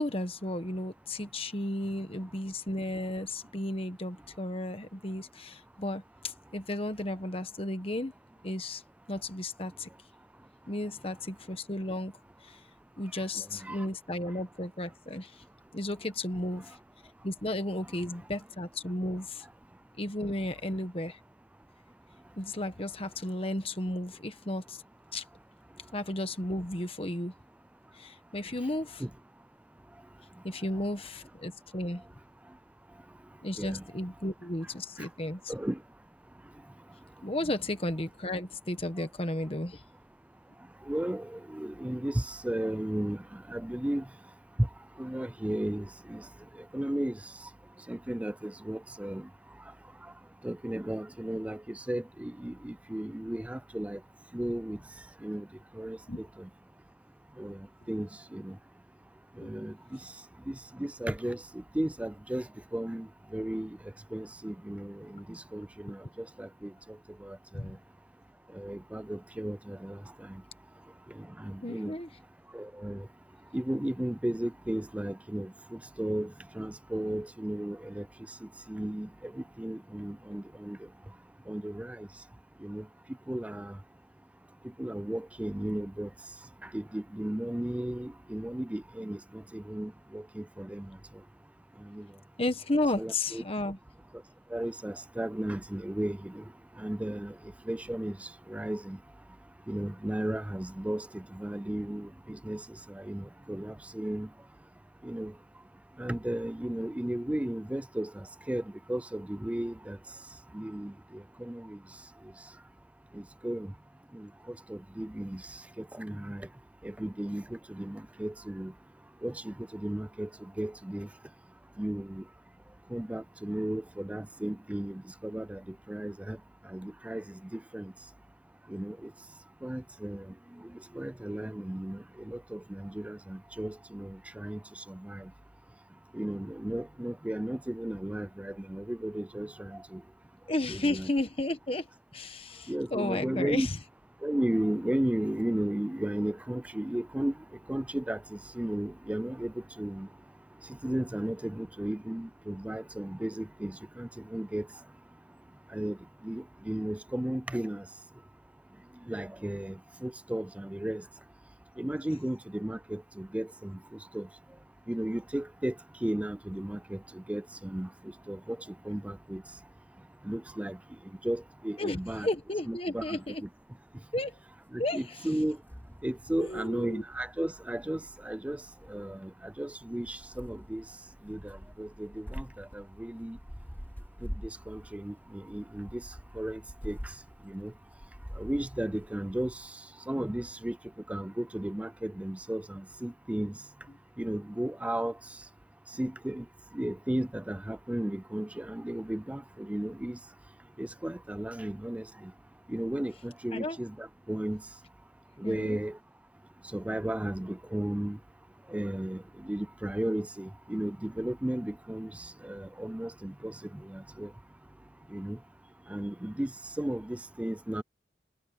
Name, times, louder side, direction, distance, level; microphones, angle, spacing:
voice 1, 0.0-8.1 8.4-8.8 9.1-9.9 10.7-12.1 12.4-12.6 13.0-15.4 15.7-16.8 17.2-19.4 20.0-21.2 22.4-24.8 25.1-25.2 25.9-27.3 27.9-29.0 30.4-32.0 33.4-35.5 37.2-39.8 56.1-56.2 57.8-57.9 59.4-59.5 67.5-67.8 71.6-72.1 92.4-93.8 140.5-141.9 142.1-143.8 171.8-173.4 174.1-174.4 174.8-175.2 176.4-177.0 203.5-203.8 205.4-205.8, left 1 dB, 30° left, 1.4 m, -33 dB
voice 2, 13.2-13.9 29.0-29.1 33.6-33.8 35.5-35.8 40.9-44.0 44.6-44.7 45.0-46.3 46.7-47.2 47.9-49.3 50.4-54.0 54.3-54.8 55.2-55.5 55.8-56.5 57.4-57.6 57.9-58.6 59.4-60.0 60.5-63.1 63.3-63.8 64.1-66.7 67.2-67.4 67.6-67.8 68.5-70.4 71.2-71.9 72.5-73.1 73.5-80.8 81.5-82.1 82.6-82.8 83.3-83.8 84.8-86.1 86.6-90.9 91.8-92.1 93.0-93.4 94.5-96.4 96.8-97.3 97.7-99.0 99.7-104.3 105.0-105.3 106.0-108.6 108.9-110.0 110.5-111.8 113.1-113.7 114.1-116.5 116.8-118.7 119.2-121.1 121.8-122.2 122.9-125.6 125.9-126.4 126.7-127.9 128.7-129.1 129.6-130.3 130.9-135.3 136.1-140.0 140.7-141.1 142.7-143.7 144.2-147.3 147.7-150.1 150.8-154.7 155.7-156.0 156.2-157.8 159.1-161.0 161.8-163.8 164.1-164.3 164.9-165.7 166.0-167.9 168.3-168.6 168.9-169.4 170.2-170.8 171.2-172.3 172.7-173.5 174.7-175.6 176.0-178.6 178.9-180.8 181.3-183.4 184.2-187.1 187.5-187.7 188.4-189.7 190.1-190.8 191.1-193.5 194.2-195.1 196.0-196.4 196.7-200.2 200.8-202.3 202.7-204.6 205.4-206.0 206.7-208.2 208.7-214.3 215.1-215.4 215.9-216.5 216.8-217.8, right 1 dB, 5° right, 0.4 m, -35 dB
sound 1, 173.0-173.3 174.5-174.6 175.4-189.7, equal, 10° left, 3.6 m, -46 dB
head